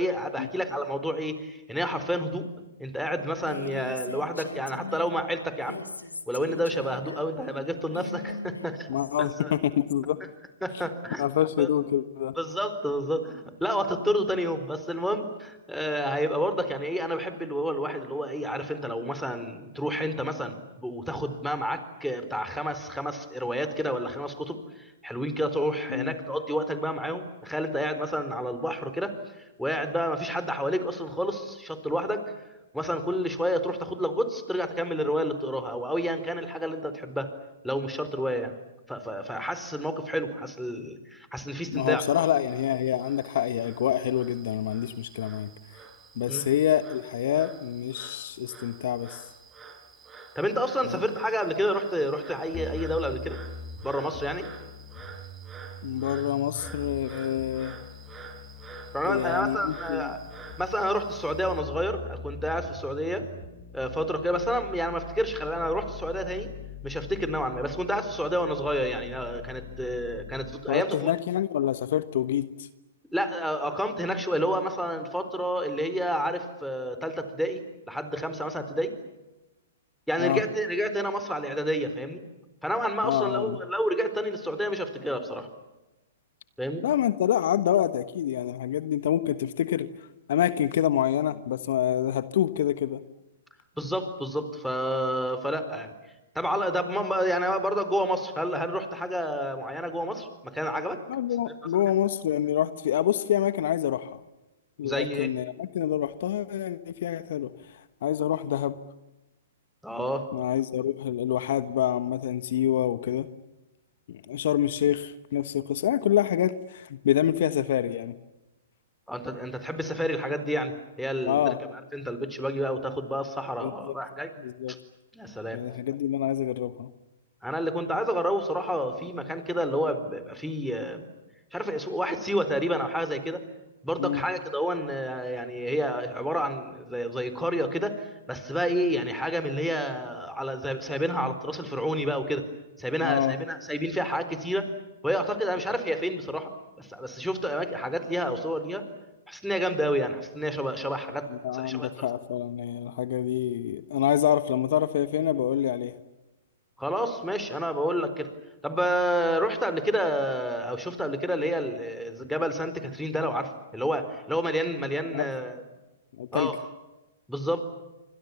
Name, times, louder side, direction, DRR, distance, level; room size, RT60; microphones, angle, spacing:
voice 1, 0.0-2.5 2.8-5.8 6.3-9.5 10.6-11.2 11.6-11.7 12.4-29.2 29.6-32.2 32.7-37.3 37.6-38.5 38.9-42.3 46.3-46.4 50.4-53.4 53.8-54.5 58.9-60.2 60.6-63.2 63.7-66.5 66.8-71.1 73.1-77.6 77.9-78.9 80.1-82.2 82.6-85.5 86.6-86.8 93.8-95.9 96.3-100.3 100.5-101.0 104.8-105.3 109.8-110.3 119.1-120.7 121.0-121.5 121.9-124.3 124.7-124.8 125.1-125.6 127.4-131.1 131.5-133.4 133.8-138.0 138.3-142.4 142.8-144.7 145.0-146.5 146.8-148.9 149.3-151.3 151.5-152.1 156.8-158.3 158.6-165.6 166.3-166.6 167.3-167.6, equal, ahead, 9 dB, 4.2 m, -29 dB
Female speech woman speaking, 3.3-5.2 5.5-9.3, left 3 dB, 90° left, 2.2 m, -38 dB
voice 2, 8.9-10.2 11.2-12.3 25.9-26.1 41.7-45.5 46.2-49.2 50.8-51.0 55.8-57.8 59.1-60.1 70.7-72.7 80.2-80.4 83.0-83.6 86.8-89.9 90.3-93.0 101.1-104.1 104.8-107.5 108.0-108.7 110.3-113.3 114.1-118.1 121.3-121.6 123.6-123.9 124.4-124.8 125.5-126.9 134.0-134.2 143.0-143.3 151.3-155.9 165.1-165.3 166.2-166.5, left 11 dB, 60° left, 13 dB, 1.2 m, -26 dB
Frog, 41.7-61.6, right 5 dB, 20° right, 5.2 m, -49 dB
sound 1, 52.5-70.5, left 4 dB, 30° left, 7.0 m, -42 dB
28.5 x 25.5 x 7.2 m, 1.0 s
hypercardioid pair, 115°, 0 cm